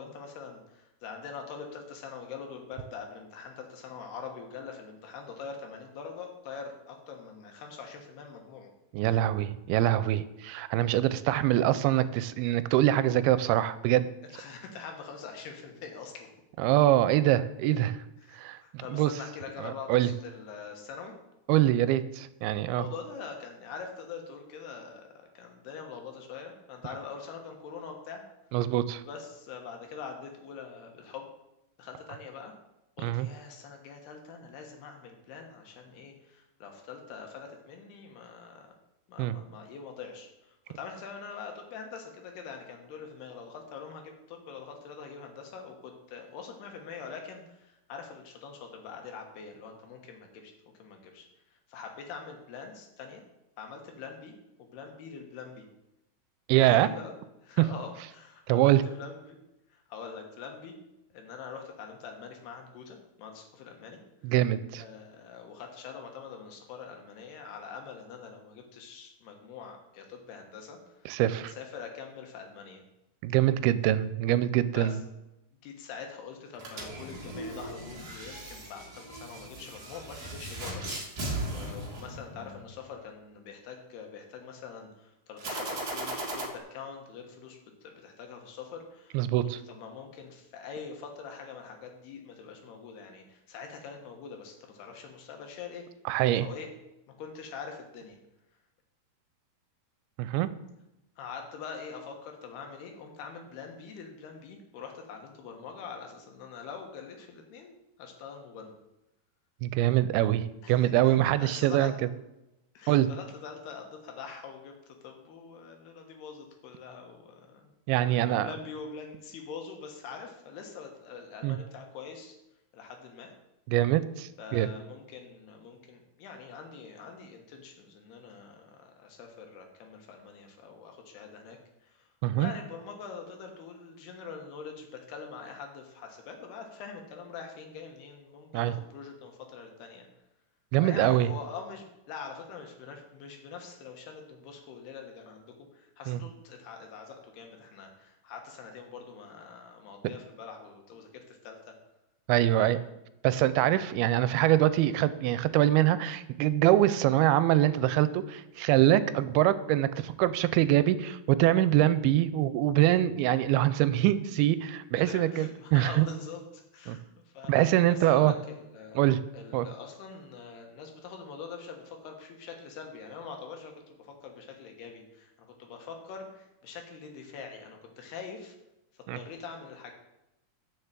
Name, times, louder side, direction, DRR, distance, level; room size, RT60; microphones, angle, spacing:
voice 1, 0.0-8.7 14.3-16.3 18.2-21.1 22.4-28.2 29.0-31.3 31.8-32.5 33.0-38.7 39.1-50.5 50.8-51.3 51.7-53.2 53.6-54.4 54.7-55.7 56.6-57.1 57.4-59.4 59.7-60.7 61.1-64.0 64.8-70.8 71.4-72.8 74.7-75.0 75.6-81.2 81.5-95.9 96.4-96.7 97.2-98.2 101.2-108.7 110.6-111.9 112.7-114.8 115.0-117.7 118.0-122.4 122.7-123.3 124.4-132.1 132.3-140.1 140.8-145.5 145.7-151.7 152.6-152.8 165.0-167.0 167.3-167.5 167.9-169.0 169.3-178.5 179.1-179.9, left 6 dB, 90° left, 3 dB, 3.4 m, -44 dB
voice 2, 8.9-14.1 16.6-18.0 18.3-19.1 19.6-20.1 21.5-22.9 28.5-29.0 33.0-33.3 39.2-39.4 56.5-56.9 57.6-57.7 58.5-58.8 64.2-64.8 71.1-71.5 73.2-75.0 89.1-89.6 96.1-96.5 100.2-100.5 109.6-111.9 112.9-113.1 117.9-118.5 121.4-121.6 123.7-124.7 132.2-132.5 138.5-138.7 140.7-141.3 146.1-146.2 152.3-152.8 153.2-166.1 166.9-167.0 167.5-168.3 169.0-169.2 169.5-169.7 179.1-179.2, right 14 dB, 85° right, 14 dB, 2.4 m, -24 dB
sound 1, 76.5-82.7 85.4-86.5, right 1 dB, 70° right, 0.9 m, -38 dB
6.8 x 6.7 x 7.3 m, 0.91 s
omnidirectional pair, 4.5 m